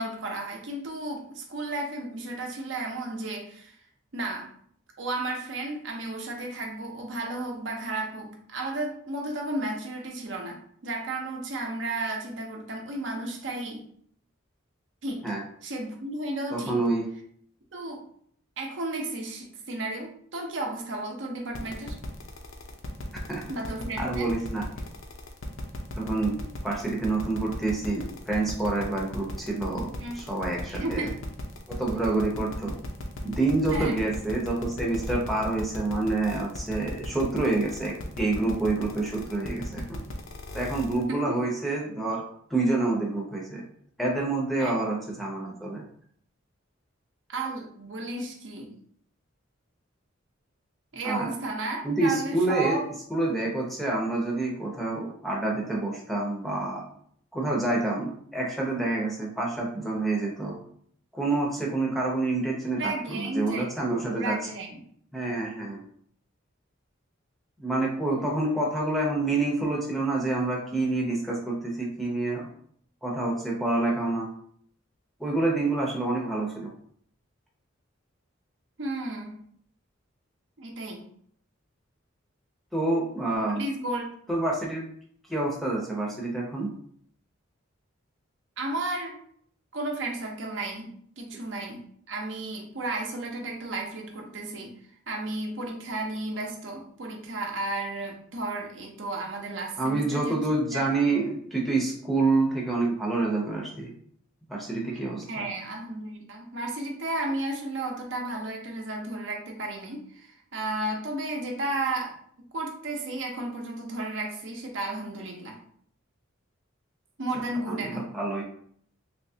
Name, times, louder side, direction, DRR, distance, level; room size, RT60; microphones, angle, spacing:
voice 1, 0.0-3.8 4.1-4.5 5.0-13.8 15.0-15.2 15.6-16.8 17.7-18.0 18.6-22.0 23.5-24.3 30.0-30.2 30.7-31.2 33.7-33.9 41.1-41.4 44.6-44.7 47.3-48.7 50.9-52.9 62.8-64.8 78.8-79.4 80.6-81.0 83.6-84.1 88.6-89.2 89.7-94.8 95.1-100.4 100.7-100.8 105.3-112.2 112.5-115.6 117.2-118.0, right 2 dB, 60° right, 1 dB, 0.7 m, -33 dB
voice 2, 16.5-17.0 23.1-23.5 24.0-24.6 25.9-26.4 26.6-31.1 31.7-32.8 33.2-40.0 40.5-42.2 42.5-43.6 44.0-45.8 51.0-51.3 51.8-52.8 53.1-56.8 57.3-60.6 61.1-64.4 65.1-65.8 67.6-72.5 73.0-74.3 75.2-76.7 82.7-83.6 84.3-84.9 85.3-86.7 99.8-103.9 104.5-105.5 117.7-118.4, right 2 dB, ahead, -3 dB, 0.6 m, -27 dB
sound 1, 21.5-41.0, left 1 dB, 70° left, 0.6 m, -37 dB
3.4 x 3.0 x 2.7 m, 0.63 s
head